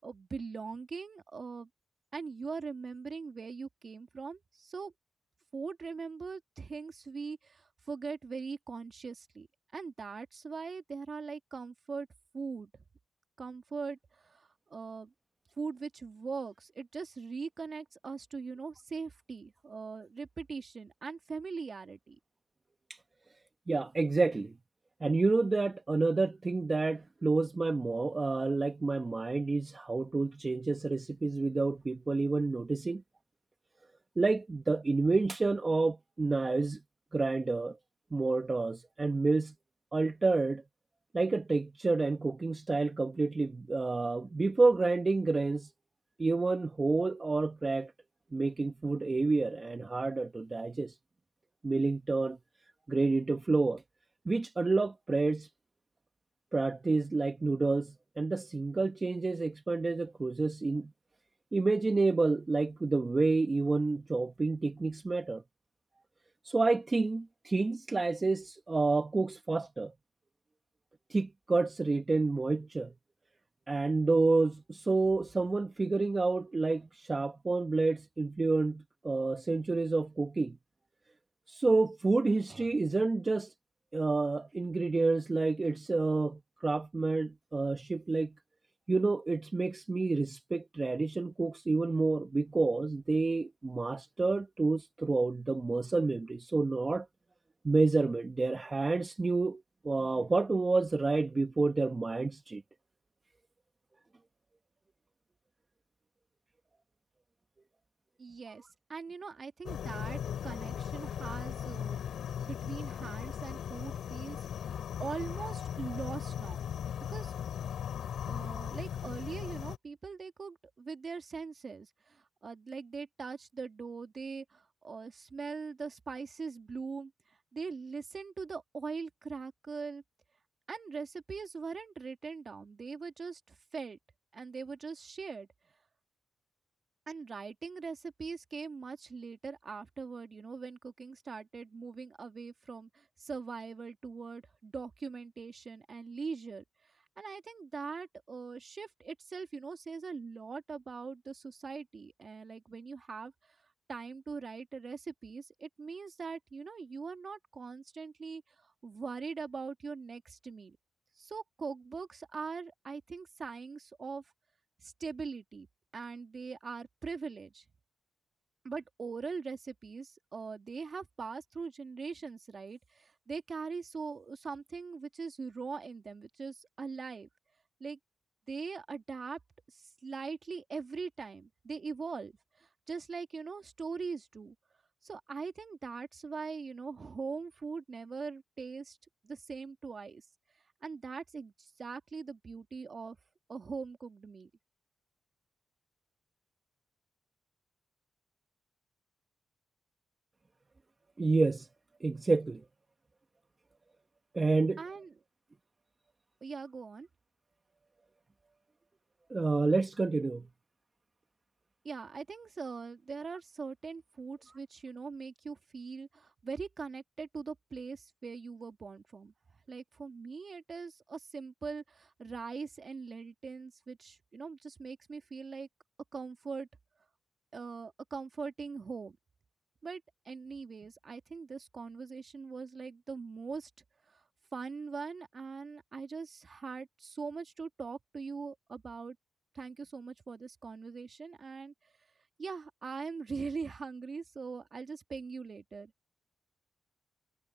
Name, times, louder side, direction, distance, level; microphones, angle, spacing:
voice 1, 0.0-1.7 2.1-4.9 5.5-9.5 9.7-12.1 12.3-12.7 13.4-15.1 15.6-22.2 108.2-112.0 112.4-116.6 117.1-117.3 118.3-127.1 127.5-130.0 130.7-134.0 134.3-135.5 137.1-146.6 147.2-153.3 153.9-160.8 161.2-164.2 164.8-165.7 165.9-167.6 168.6-177.3 177.8-178.0 178.5-179.4 179.7-182.3 182.6-184.6 185.0-189.0 189.2-190.2 190.8-193.2 193.5-194.5 204.8-205.1 206.4-207.1 211.8-219.3 219.7-225.7 226.1-226.7 227.5-229.2 229.8-233.7 234.1-234.2 234.5-239.2 239.5-241.7 242.4-245.9, right 5 dB, 55° right, 1.8 m, -42 dB
voice 2, 23.7-24.5 25.0-33.0 34.2-36.8 37.1-37.8 38.1-39.5 39.9-40.6 41.1-45.7 46.2-47.9 48.3-50.9 51.6-52.4 52.9-53.8 54.3-55.5 56.5-60.9 61.5-65.4 66.4-69.9 71.1-72.9 73.7-80.6 81.5-83.5 83.9-88.3 88.9-97.1 97.6-102.6 201.2-201.7 202.0-202.6 204.3-204.8 209.3-210.4, right 3 dB, 35° right, 1.0 m, -29 dB
sound 1, 109.6-119.8, left 9 dB, 90° left, 2.9 m, -38 dB
cardioid pair, 65°, 0 cm